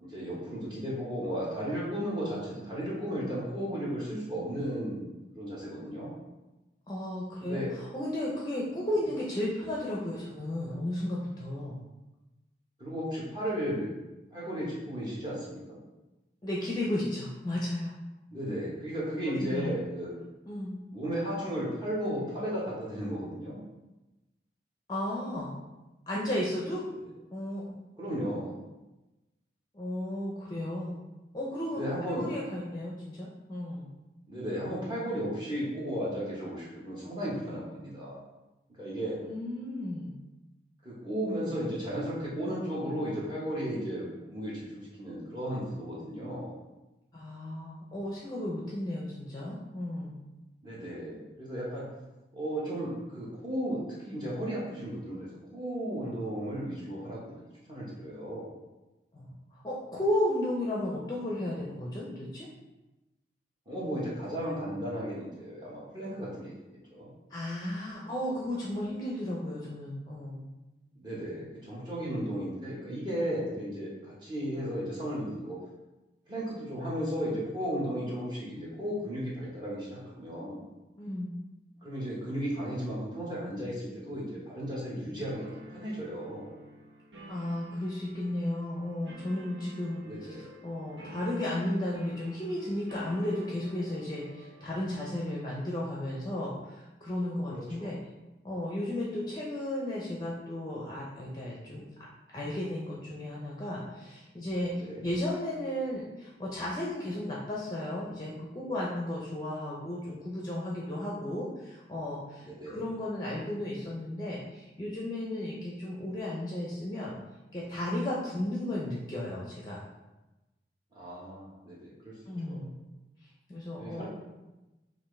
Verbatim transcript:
인제 용품도 기대 보고 뭐 아 다리를 꼬는 거 자체도 다리를 꼬면 일단 호흡 근육을 쓸 수가 없는 그런 자세거든요. 아 그래요? 근데 어 근데 그게 꼬고 있는 게 제일 편하더라고요 저는 어느 순간부터. 그리고 혹시 팔을 팔걸이에 짚고 계시지 않습니까? 네 기대고 있죠. 맞아요. 네네. 그러니까 그게 거든요. 인제 그 음. 몸의 하중을 팔로 팔에다 갖다 대는 거거든요. 아 앉아 있어도? 네. 어. 그럼요. 어 그래요? 어 네 그러면 한번 팔걸이에 가 있네요 진짜. 음. 네네. 한번 팔걸이 없이 꼬고 앉아 계셔 보십시오. 그럼 상당히 불편할 겁니다. 그러니까 이게 음. 그 꼬으면서 인제 자연스럽게 꼬는 쪽으로 이제 팔걸이에 인제 몸무게를 집중시키는 그러한 구도거든요. 아. 어 생각을 못 했네요 진짜. 음. 네네. 그래서 약간 어 좀 그 코 특히 인제 허리 아프신 분들은 그래서 코어 운동을 위주로 하라고 많이 추천을 드려요. 어. 어 코어 운동이라면 어떤 걸 해야 되는 거죠 도대체? 어 뭐 이제 가장 간단하게는 인제 아마 플랭크 같은 게 있겠죠. 아. 어 그거 정말 힘들더라고요 저는. 어. 네네. 그 정적인 운동인데 그러니까 이게 근데 인제 같이 해서 이제 선을 그어 플랭크도 좀 하면서 이제 코어 운동이 조금씩 인제 코어 근육이 발달하기 시작하면 음. 그럼 이제 근육이 강해진 만큼 평소에 앉아 있을 때도 이제 바른 자세를 유지하기가 더 편해져요. 아 그럴 수 있겠네요. 어 저는 지금 네네. 어 바르게 앉는다는 게 좀 힘이 드니까 아무래도 계속해서 이제 다른 자세를 만들어 가면서 그러는 것 같은데 그렇죠. 어 요즘에 또 최근에 제가 또 아 그러니까 좀 아 알게 된 것 중에 하나가 이제 네. 예전에는 뭐 자세는 계속 나빴어요. 이제 그 꼬고 앉는 거 좋아하고 좀 구부정하기도 하고 어 그런 네네. 거는 알고는 있었는데 요즘에는 이렇게 좀 오래 앉아 있으면 이렇게 다리가 붓는 걸 느껴요 제가. 아 네네. 그럴 수 있죠. 음. 그래서 예 어 혈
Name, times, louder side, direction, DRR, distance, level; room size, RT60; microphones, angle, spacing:
voice 1, 0.0-5.1 5.3-6.1 7.4-7.7 12.8-13.9 14.3-15.8 18.3-20.1 20.9-23.6 28.0-28.5 31.7-32.3 34.3-38.2 38.7-39.2 40.8-46.6 50.6-51.9 52.3-57.4 57.7-58.5 63.7-66.5 66.9-67.1 71.0-75.6 76.3-80.6 81.8-86.5 90.1-90.5 97.5-97.9 104.8-105.1 112.5-112.8 120.9-122.2 122.4-122.6 123.8-124.1, equal, 25° right, -7 dB, 1.2 m, -35 dB
voice 2, 6.9-11.8 16.4-17.9 19.4-19.8 20.5-20.8 24.9-25.6 26.1-26.8 27.3-27.8 29.7-31.0 31.3-31.8 32.2-33.9 39.2-40.2 47.1-50.2 59.1-62.5 67.3-70.5 81.0-81.3 87.3-90.0 90.4-98.0 98.4-101.8 102.3-104.7 105.0-117.1 117.5-119.8 122.3-122.7 123.5-124.1, left 1 dB, 25° left, -4 dB, 0.6 m, -34 dB
sound 1, 85.2-95.3, equal, 85° right, 0.8 m, -50 dB
5.8 x 2.5 x 3.2 m, 1.0 s
head